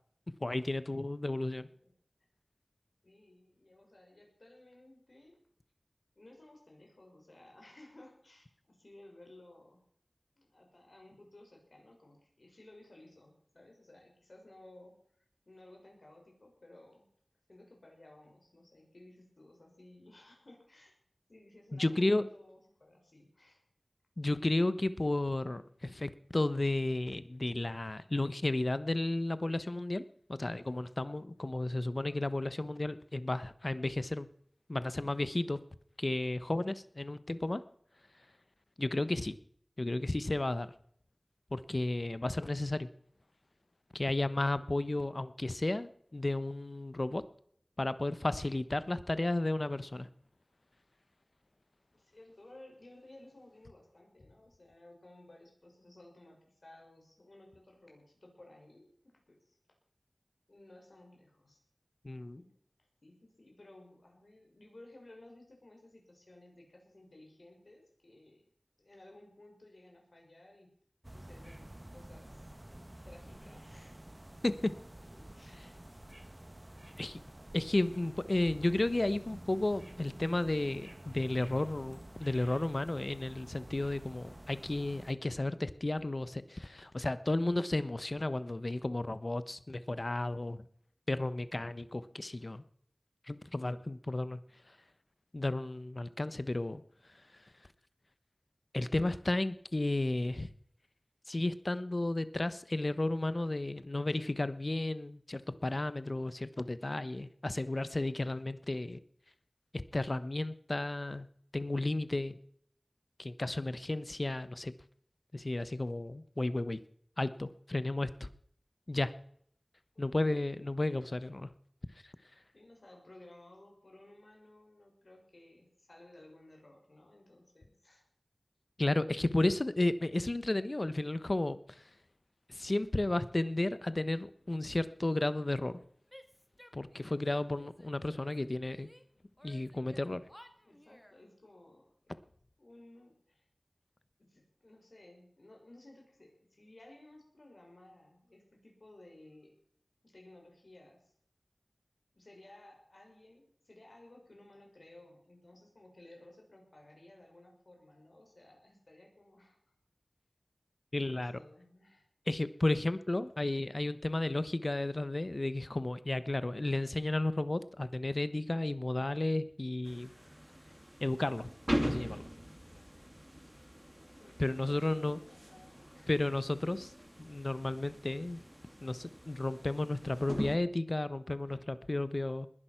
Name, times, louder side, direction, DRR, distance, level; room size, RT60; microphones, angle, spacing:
voice 1, 0.4-1.7 21.7-22.3 24.2-30.0 30.3-34.3 34.7-35.6 36.0-37.6 38.8-39.3 39.8-40.7 41.5-42.9 43.9-47.2 47.8-50.1 62.0-62.4 74.4-74.7 77.0-77.2 77.5-90.6 91.1-92.6 93.3-94.4 95.3-96.8 98.7-100.5 101.3-109.0 109.7-111.3 111.5-112.4 113.2-114.7 115.3-116.8 117.2-118.3 118.9-119.1 120.0-121.5 128.8-131.6 132.5-135.8 136.7-138.9 139.4-140.2 160.9-161.3 162.3-170.1 171.0-171.5 171.8-172.2 174.4-175.2 176.1-176.9 177.2-178.4 178.8-182.5, left 2 dB, 55° left, 14 dB, 1.1 m, -33 dB
voice 2, 3.0-5.4 6.2-9.8 10.4-15.0 15.5-17.1 17.5-20.9 21.3-23.6 51.9-59.6 60.5-61.6 62.4-62.5 63.0-68.5 68.8-70.7 71.1-72.4 73.0-73.9 75.1-75.7 119.9-120.0 122.5-128.0 139.7-140.0 140.6-142.2 142.6-143.5 144.3-149.5 150.0-151.1 152.1-159.6 160.9-162.1 172.6-173.2 174.2-176.1, left 1 dB, 80° left, 2 dB, 6.2 m, -57 dB
sound 1, 71.0-85.1, right 1 dB, 30° right, 1.7 m, -50 dB
Female speech woman speaking / Yell, 136.1-137.3 137.6-139.0 139.4-141.2, left 1 dB, 20° left, 2.3 m, -58 dB
sound 2, 169.8-180.6, equal, 10° right, 2.6 m, -41 dB
20.5 x 11.5 x 5.9 m, 0.63 s
wide cardioid pair, 50°, 0 cm